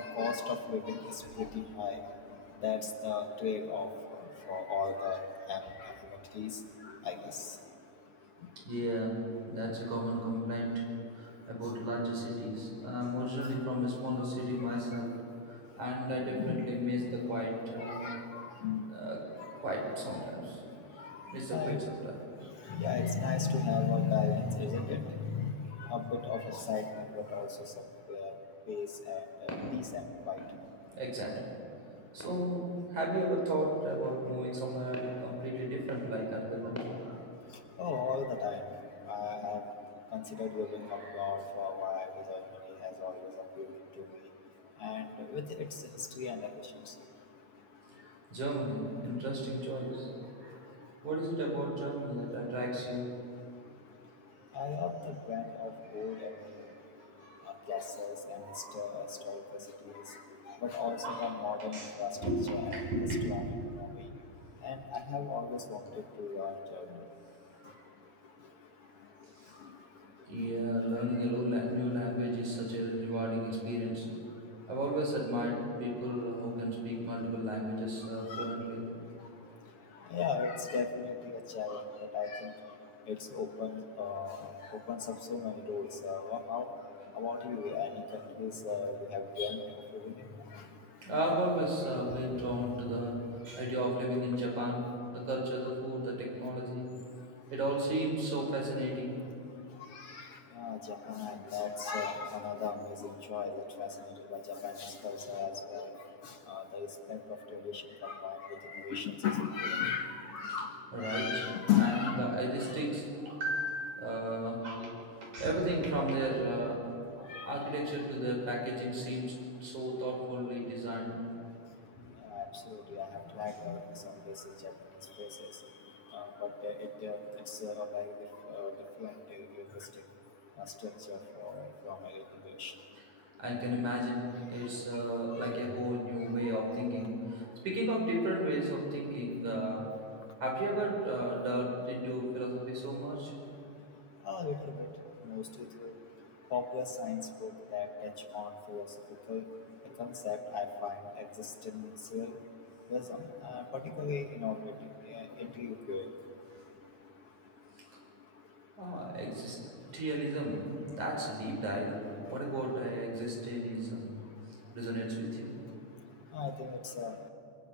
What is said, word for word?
Cost of living is pretty high. That's the trade-off for all the am- amenities, I guess. Yeah, that's a common complaint about larger cities. I'm originally from a smaller city myself, and I definitely miss the quiet, uh, uh, quiet sometimes. Miss the Yeah, quiet it, sometimes. yeah, it's nice to have a balance, isn't it? A bit of excitement, but also some uh, pace and uh, peace and quiet. Exactly. So, have you ever thought about moving somewhere completely different, like another country? Oh, all the time. I have considered living abroad for a while. Germany has always appealed to me, and with its history and efficiency. Germany, interesting choice. What is it about Germany that attracts you? I love the blend of old uh, uh, castles and histo- historical cities, but also the modern infrastructure and the strong economy. And I have always wanted to learn German. Yeah, learning a new la- new language is such a rewarding experience. I've always admired people who can speak multiple languages uh, fluently. Yeah, it's definitely a challenge, but I think it's open uh, opens up so many doors. Uh, wha- how about you? Any countries uh, you have dreamt of living in? I've always uh, been drawn to the idea of living in Japan. The culture, the food, the technology. It all seems so fascinating. Ah, Japan, that's uh, another amazing choice. It's fascinated by Japanese culture as well. Uh, the respect of tradition combined with innovations is incredible. Right? And the aesthetics, uh, everything from their uh, architecture to their packaging seems so thoughtfully designed. Yeah, absolutely. I have tried learning some basic Japanese phrases, uh, but uh, it uh, it's uh, a very dif- uh, different uh, linguistic uh, structure for, from uh, English. I can imagine it's uh, like a whole new way of thinking. Speaking of different ways of thinking, uh, have you ever uh, delved into philosophy so much? A little bit, mostly through popular science books that touch on philosophical concept I find existentialism uh, particularly innovative, uh, intriguing. Ah, existentialism. That's a deep dive. What about uh, existentialism resonates with you? I think it's a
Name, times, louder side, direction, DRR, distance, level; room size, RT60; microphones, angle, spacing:
voice 1, 0.0-2.0 2.6-4.2 4.5-5.2 5.5-5.9 6.3-6.5 7.1-7.3 16.4-16.7 17.8-18.8 19.8-19.9 21.0-21.2 21.5-21.8 22.7-25.5 25.8-27.5 28.1-28.3 28.7-30.4 37.8-38.6 39.1-39.6 40.1-42.4 42.8-43.3 43.6-43.7 44.8-45.7 46.2-46.4 54.5-56.3 57.7-58.4 58.7-59.4 60.0-60.1 60.5-62.1 62.5-62.8 63.3-63.4 63.8-63.9 64.6-65.8 66.2-66.9 78.3-78.6 80.1-81.8 82.1-82.5 83.1-84.4 84.9-86.7 87.1-89.6 89.9-90.1 99.9-100.3 100.6-103.9 104.3-105.9 106.5-107.2 107.5-108.4 108.6-110.7 111.0-112.2 117.3-117.5 122.3-123.1 123.4-123.8 124.6-124.7 125.2-125.5 126.1-126.7 127.0-127.2 127.5-128.1 128.5-128.7 129.0-129.4 131.1-132.1 132.6-132.7 135.4-135.5 144.3-144.9 145.3-145.4 145.8-145.9 146.5-148.9 149.3-149.4 150.0-151.5 151.7-152.3 152.9-153.2 153.4-154.6 155.1-156.0 166.3-167.1, left 6 dB, 55° left, 6 dB, 2.2 m, -36 dB
voice 2, 8.7-9.1 9.5-10.8 11.2-15.1 15.5-18.1 18.9-19.2 19.6-20.6 21.3-21.8 22.5-22.6 30.9-31.6 32.1-37.1 40.3-40.4 40.9-41.3 48.3-50.7 51.0-53.1 56.2-56.3 57.2-57.5 58.4-58.8 61.0-61.3 61.7-61.9 62.2-63.3 67.6-67.9 69.4-69.5 70.3-74.1 74.7-78.8 79.4-79.5 91.0-94.9 95.1-96.9 97.5-99.2 110.9-111.3 111.8-114.9 115.2-116.8 117.2-121.2 133.4-134.2 134.5-139.8 140.4-143.3 158.8-159.6 159.9-160.6 160.9-161.9 162.3-164.1 164.7-165.6, equal, 80° right, 0 dB, 7.1 m, -34 dB
Walk footsteps, 29.5-29.8 30.4-30.5 31.3-31.5 32.2-32.4 33.1-33.3 34.0-34.2 34.9-35.1 35.9-36.1 36.8-36.9, equal, 5° left, 4.8 m, -42 dB
26.5 x 25.0 x 8.5 m, 2.5 s
omnidirectional pair, 3.4 m